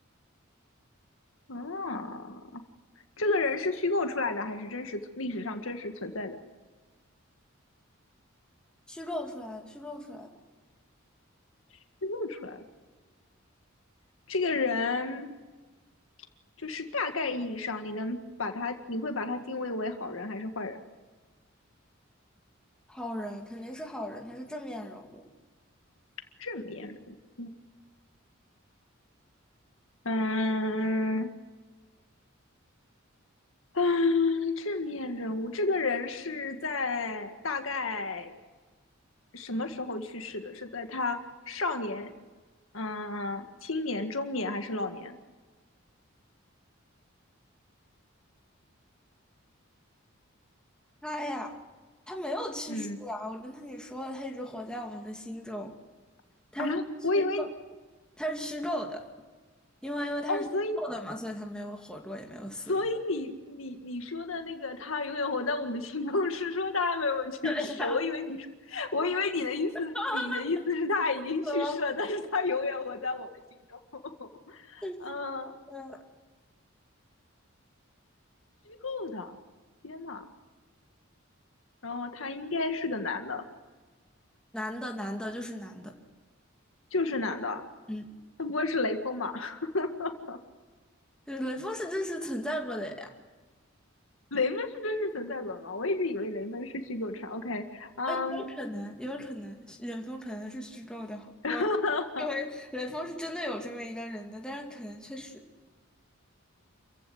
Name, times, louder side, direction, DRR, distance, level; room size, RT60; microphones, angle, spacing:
voice 1, 1.5-2.6 3.2-6.4 12.0-12.6 14.3-15.3 16.6-20.8 26.4-27.5 30.0-31.3 33.7-38.3 39.3-42.1 42.7-45.2 52.7-53.0 56.6-57.5 60.3-60.8 62.7-73.3 73.7-75.5 78.7-79.3 79.8-80.2 81.8-83.4 86.9-87.6 88.4-90.4 94.3-98.5 101.4-102.3, left 3 dB, 70° left, 6 dB, 1.9 m, -31 dB
voice 2, 8.9-10.3 22.9-25.2 51.0-51.6 52.1-55.7 56.5-56.8 57.1-57.5 58.2-59.1 59.8-60.4 60.8-62.7 67.4-68.0 69.9-70.4 71.4-71.7 74.8-75.0 75.7-76.0 84.5-85.9 87.9-88.1 91.3-93.1 98.1-101.6 102.2-105.4, left 1 dB, 5° left, 1 dB, 2.5 m, -36 dB
28.0 x 15.5 x 8.0 m, 1.3 s
head